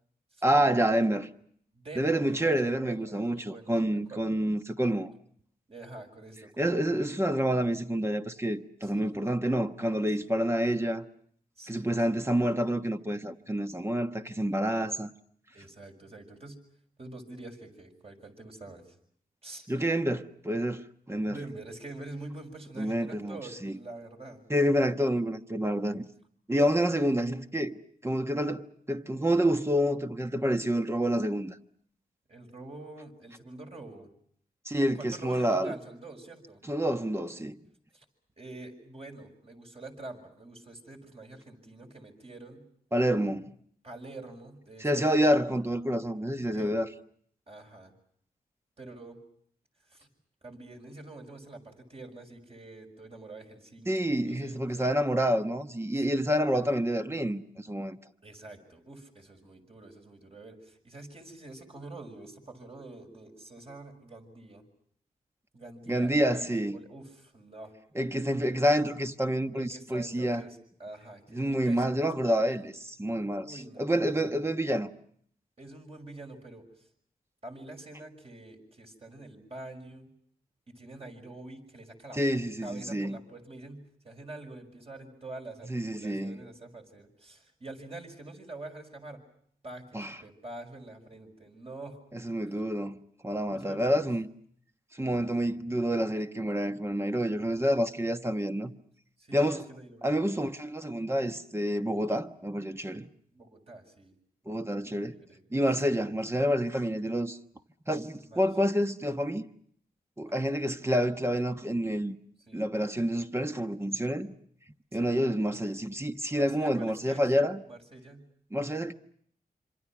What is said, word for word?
Ah, ya, Denver. Denver es muy Denver, chévere, Denver me gusta Denver, mucho. bueno, Con, con Estocolmo. ajá, con Es, es, Estocolmo. es una trama también secundaria, pues que pasa muy importante, ¿no? Cuando le disparan a ella, que Sí, supuestamente está muerta, pero que no puede estar, que no está muerta, que se embaraza. exacto, exacto. Entonces, pues vos dirías que, que ¿cuál, cuál te gusta más? Yo que Denver, puede ser, Denver. Denver, es que Denver es muy buen personaje, Me buen interesa mucho, actor, sí. la verdad. Sí, muy buen actor, muy buen actor, la verdad. Y vamos a la segunda. ¿Sientes que, cómo, qué tal te, qué- cómo te gustó, te, qué te pareció el robo de la segunda? El robo, el segundo robo. Sí, el que es ¿Cuántos como robos en la... total? Son dos, ¿cierto? Son dos, son dos, sí. Eh, bueno, me gustó la trama, me gustó este personaje argentino que metieron, Palermo. Palermo, Se hacía exacto. odiar con todo el corazón, ese sí se hacía odiar. Ajá, pero también en cierto momento muestra la parte tierna, así que todo enamorado de Helsinki, no Sí, es sé. porque estaba enamorado, ¿no? Sí, y, y él estaba enamorado también de Berlín en su momento. Exacto, uf, eso es muy duro, eso es muy duro de ver. ¿Y sabes quién sí se se cogió odio? Este parcero de, de César Gandía, Gandía, Gandiati, sí. uf, no. El que está, inf- el que está adentro, que es también El que polic- está dentro que policía. es, ajá, que Es es un muy mal, yo no me pésimo. acordaba de él, es muy malo. Uy, Es no, buen, es buen, es buen villano. es un buen villano, pero a mí la escena que, que están en el baño y tienen a Nairobi que le saca la Sí, sí, sí, sí, cabeza por la sí. puerta, me dicen, si hacen algo, le empiezo a dar en todas las Sí, sí, articulaciones a sí. esta parcera. Y al final, es que no, si la voy a dejar escapar, pac, el Pah, pepazo en la frente. No, eso es muy duro. ¿Cómo la mata? La verdad es horrible. un, es un momento muy duro de la serie que muera, que muera Nairo. Yo creo que es de las más queridas también, ¿no? Sí, es Digamos, que a mí Nairobi. me gustó mucho la segunda, este, Bogotá, me pareció chévere. Bogotá, sí, Bogotá era chévere. chévere. Y Marsella, Marsella me parece que también es de los... o sea, ¿Cuál, cuál es que es Marcelo. para mí? Hay ¿Cuál? gente que es clave, clave en la, en el- la Sí. operación de esos planes, como que funcionen. Y uno de ellos es Marsella. Si, si, si en algún Marsella, momento ¿cuál es? Marsella ¿Cuál es? fallara, Marsella. Marsella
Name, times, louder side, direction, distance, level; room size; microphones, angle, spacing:
voice 1, 0.4-1.3 2.0-5.1 6.6-11.0 11.7-15.1 19.7-21.3 22.8-23.8 24.5-26.1 26.5-28.6 28.9-31.6 34.6-35.8 36.7-37.6 42.9-43.5 44.8-46.9 53.9-58.0 65.9-66.8 67.9-70.4 71.3-72.7 73.0-74.9 82.1-83.2 85.7-86.4 89.9-90.2 92.1-94.3 95.0-98.7 99.3-99.6 100.0-103.1 104.5-105.1 105.5-107.4 107.9-109.5 110.2-112.2 112.5-114.3 114.9-117.6 118.5-118.9, equal, 15° right, 1.2 m, -28 dB
voice 2, 1.7-3.8 4.1-4.2 5.7-7.1 8.8-9.2 11.6-12.2 15.5-16.6 17.0-18.9 19.4-19.7 21.3-24.4 32.3-34.1 34.9-36.6 37.9-38.0 38.4-42.6 43.8-45.1 46.5-46.8 47.5-47.9 48.8-49.2 49.9-50.1 50.4-54.9 56.5-56.7 58.2-64.6 65.5-67.7 69.5-72.7 73.4-74.5 75.6-76.8 77.4-80.1 80.7-82.2 82.6-89.2 89.6-92.0 93.5-94.1 98.2-98.4 99.2-100.1 103.3-104.1 105.3-105.4 108.2-108.4 110.3-110.6 112.5-112.6 114.9-115.2 116.3-117.3 117.7-118.2, right 2 dB, 40° right, 6.1 m, -46 dB
26.5 x 26.0 x 6.1 m
cardioid pair, 75°, 16 cm